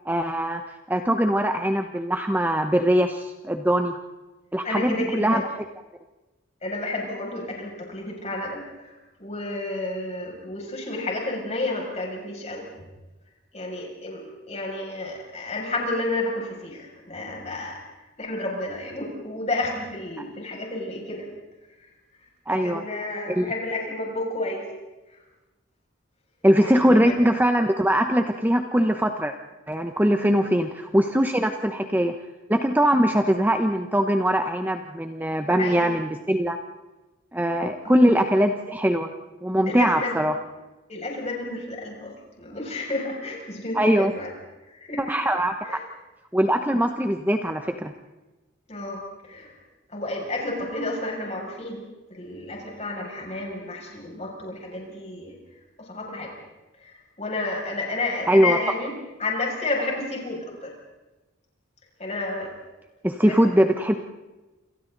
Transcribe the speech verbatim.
آه، آه، طاجن ورق عنب باللحمه بالريش الضاني. انا الحاجات كده دي كلها كده بحب أعملها. انا بحب برضو الاكل التقليدي بتاعنا ده. و... والسوشي من الحاجات النية ما بتعجبنيش قوي. يعني يعني أنا الحمد لله ان انا باكل فسيخ. ده ده نحمد ربنا يعني، وده اخر في ال- في الحاجات اللي كده. لكن ايوه. آه، ال- بحب الاكل المطبوخ كويس. الفسيخ والرنجة فعلا بتبقى أكلة تاكليها كل فترة، يعني كل فين وفين، والسوشي نفس الحكاية. لكن طبعا مش هتزهقي من طاجن ورق عنب، من آه، ده بامية، اكيد. من بسلة. آه، كل الأكلات دي حلوة الاكل وممتعة ده بصراحة. الاكل ده بينزل في القلب اصلا مش مش بينزل في ايوه، المعده. صح، معاكي حق. والاكل المصري بالذات على فكره. اه، هو الأكل التقليدي أصلا احنا معروفين الأكل بتاعنا الحمام والمحشي والبط والحاجات دي وصفاتنا حلوة. وأنا أنا أنا ايوه، أنا ف- يعني عن نفسي أنا بحب السي فود أكتر. يعني أنا السي بحب فود ده بتحبي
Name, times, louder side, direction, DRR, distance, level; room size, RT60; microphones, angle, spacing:
voice 1, 0.0-3.9 4.5-5.4 22.5-22.8 23.3-23.4 26.4-29.3 29.7-32.1 32.5-36.6 37.3-39.1 39.4-40.3 43.7-44.1 45.1-45.8 46.3-47.9 58.3-58.6 63.0-63.9, equal, 10° right, 5 dB, 1.0 m, -21 dB
voice 2, 4.6-5.4 6.6-12.7 13.5-17.8 18.2-21.3 22.5-24.7 25.1-25.2 26.6-27.1 30.2-30.4 35.4-35.9 37.8-38.0 39.7-40.2 40.9-42.1 42.4-44.3 44.7-45.1 45.6-45.8 48.7-49.5 49.9-51.8 52.1-55.4 55.8-56.3 56.8-58.9 59.2-60.7 62.0-62.5 63.2-63.4, left 2 dB, 35° left, -1 dB, 6.8 m, -31 dB
28.5 x 28.0 x 4.0 m, 1.1 s
head